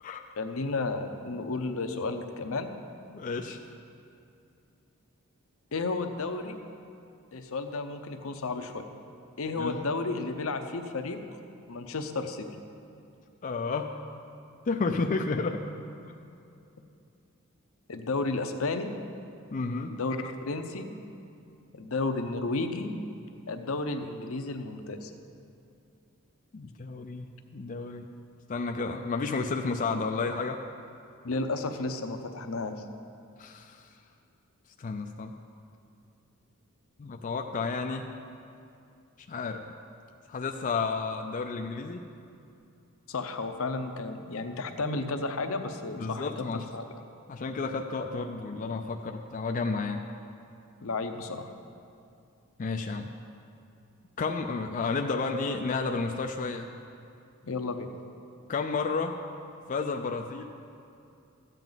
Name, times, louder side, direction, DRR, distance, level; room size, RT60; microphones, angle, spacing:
voice 1, 0.4-2.7 5.7-6.6 7.3-8.9 9.4-11.2 11.7-12.5 17.9-18.9 19.9-20.9 21.7-22.9 23.5-25.1 31.2-32.7 43.1-46.5 46.7-46.8 50.8-51.5 57.4-57.9, left 3 dB, 70° left, 7 dB, 0.7 m, -32 dB
voice 2, 3.1-3.6 9.6-9.8 13.4-13.9 14.7-15.7 19.5-20.0 26.5-27.3 27.5-28.1 28.5-30.6 33.4-33.9 34.8-35.3 37.0-38.1 39.3-39.6 40.3-42.0 45.9-46.6 47.3-50.0 52.6-53.1 54.2-56.7 58.5-59.1 59.7-60.4, left 4 dB, 35° left, 4 dB, 0.4 m, -31 dB
14.0 x 9.0 x 4.0 m, 2.6 s
head